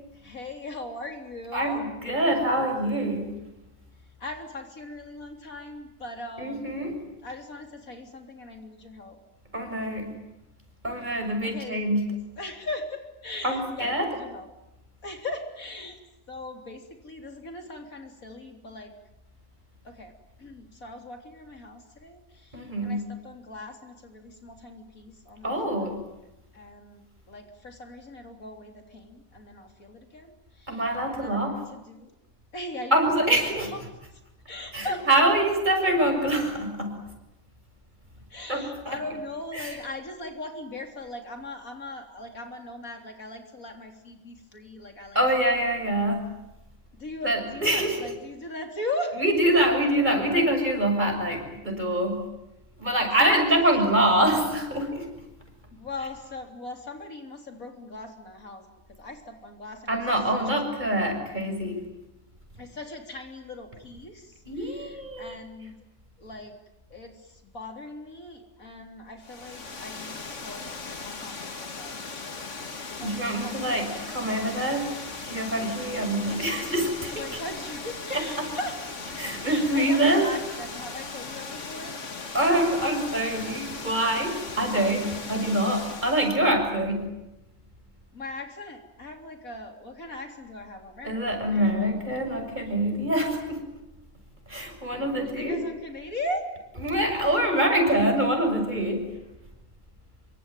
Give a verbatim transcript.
Hey, how are you? I'm good. How are you? I haven't talked to you in a really long time, but um, Mm-hmm. I just wanted to tell you something and I need your help. Oh no. Oh no, the mood changed. Okay. I'm Yeah, I need scared. your help. So basically, this is gonna sound kind of silly, but like, okay. So I was walking around my house today, and I Mm-hmm. stepped on glass, and it's a really small, tiny piece on my foot, Oh, and like for some reason it'll go away the pain, and then I'll feel it again. am I allowed And to then I laugh? wanted to do. Yeah, you I'm can laugh if you so- want. How are you stepping on glass? I'm I don't sorry. know. Like I just like walking barefoot. Like I'm a I'm a like I'm a nomad. Like I like to let my feet be free. Like I like Oh to. yeah, yeah, yeah. Do you do But you have like do you do that too? we do that, we do that. We take our shoes off at like the door. But like I don't step on glass. Well, so well somebody must have broken glass in that house because I stepped on glass and I'm it's not, I'm such a not correct, crazy. it's such a tiny little piece Yee. and like it's bothering me and I feel like I need help on how to fix that. So Do I'm you want me to calling you. like come over there to your country and just Your take country. the I got an freezer? accent. Have I told you that before? Oh, I'm sorry. Why? I don't. I do not. I like your accent. My accent, I have like a, what kind of accent do I have? Is American, it right? American or Canadian? One of the Because two. I'm Canadian? Or American, one of the two.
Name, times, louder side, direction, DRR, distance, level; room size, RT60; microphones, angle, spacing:
voice 1, 0.1-1.8 4.2-6.8 7.2-9.2 11.0-11.8 12.4-14.5 15.0-16.0 16.3-18.9 19.8-20.1 20.4-26.0 26.5-30.8 31.1-32.1 32.5-33.8 34.5-35.1 38.3-45.2 46.9-49.3 49.5-50.1 53.0-54.0 55.7-58.7 59.0-60.9 62.6-65.8 66.2-66.6 66.9-72.5 73.0-74.1 76.2-76.4 77.1-79.1 79.4-82.0 88.1-92.0 94.9-96.5, left 2 dB, 80° left, 4 dB, 4.0 m, -39 dB
voice 2, 1.5-3.3 6.4-6.9 9.5-10.1 10.8-12.1 13.4-14.1 22.5-23.0 25.4-26.0 30.7-31.5 32.9-33.7 34.7-37.0 38.5-39.0 39.5-39.8 45.1-46.2 47.2-48.1 49.2-52.2 52.8-55.1 59.9-61.8 64.4-65.3 73.0-74.9 75.2-77.2 78.1-78.5 79.2-80.3 82.3-87.1 91.0-93.6 94.5-95.6 96.8-99.0, right 1 dB, 35° right, 3 dB, 6.9 m, -25 dB
Water, 69.2-86.4, left 4 dB, 60° left, 2.4 m, -38 dB
26.5 x 24.5 x 9.2 m, 0.93 s
omnidirectional pair, 1.4 m